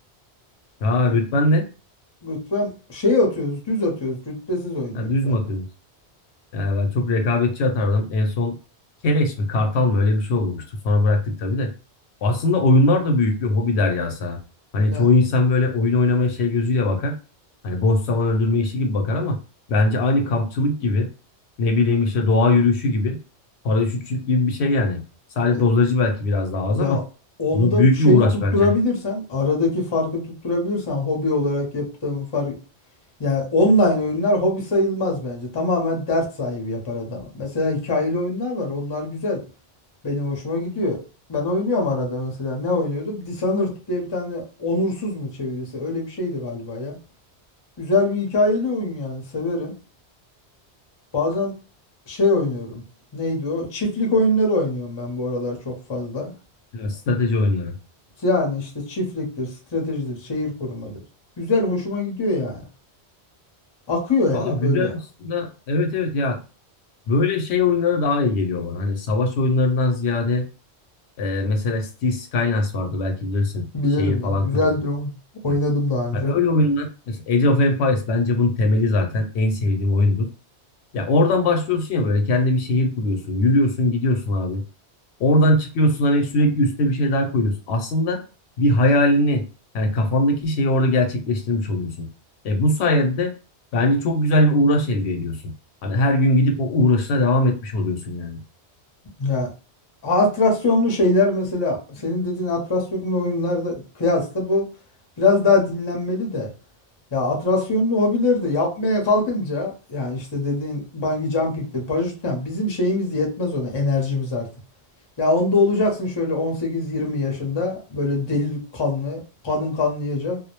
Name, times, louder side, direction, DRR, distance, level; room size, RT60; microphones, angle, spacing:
voice 1, 0.8-1.6 4.9-5.6 6.5-8.5 9.0-11.7 12.2-14.4 14.7-17.2 17.6-19.4 19.7-21.1 21.6-23.2 23.6-25.0 25.4-27.0 27.5-28.7 56.7-57.7 64.3-66.4 67.1-70.4 71.2-73.7 74.0-74.7 75.4-75.5 76.1-80.3 80.9-84.6 85.2-88.2 88.6-89.4 89.7-92.1 92.4-93.3 93.7-95.5 95.8-98.4, left 2 dB, 80° left, 4 dB, 0.9 m, -20 dB
voice 2, 2.2-5.3 14.9-15.1 25.5-25.6 26.7-27.0 27.4-28.2 28.5-32.5 33.2-39.4 40.0-41.0 41.3-47.0 47.8-49.7 51.1-51.5 52.1-52.8 53.1-56.3 58.2-61.0 61.4-62.6 63.9-64.9 73.7-75.1 75.4-76.4 99.2-99.5 100.0-104.6 105.2-106.5 107.1-114.5 115.2-120.4, left 2 dB, 30° left, 0 dB, 0.6 m, -23 dB
2.3 x 2.1 x 2.9 m, 0.34 s
omnidirectional pair, 1.1 m